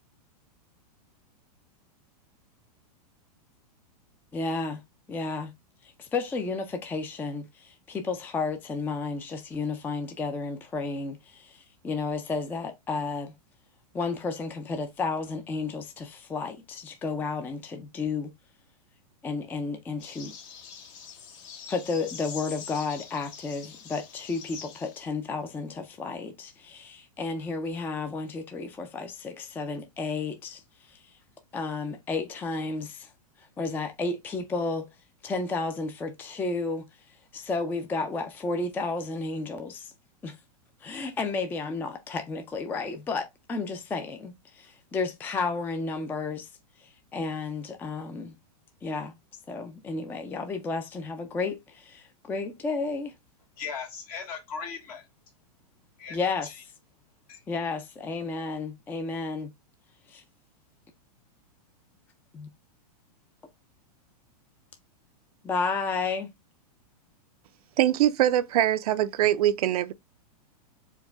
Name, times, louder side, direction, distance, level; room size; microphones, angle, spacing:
voice 1, 4.3-4.8 5.1-5.5 5.8-13.3 13.9-18.3 19.2-20.3 21.7-30.6 30.9-31.0 31.5-33.1 33.6-34.9 35.2-36.9 37.3-39.9 40.2-40.4 40.8-46.5 46.8-48.3 48.8-49.1 49.5-53.1 56.1-56.5 57.5-59.5 60.1-60.2 62.3-62.5 65.4-66.3, left 4 dB, 10° left, 0.4 m, -32 dB
sound 1, 20.0-25.1, left 7 dB, 50° left, 1.0 m, -44 dB
voice 2, 53.6-55.1 56.0-56.6 57.3-57.5, left 6 dB, 65° left, 2.2 m, -38 dB
voice 3, 67.8-69.9, right 12 dB, 70° right, 0.5 m, -23 dB
4.6 x 2.1 x 3.4 m
hypercardioid pair, 135°, 20 cm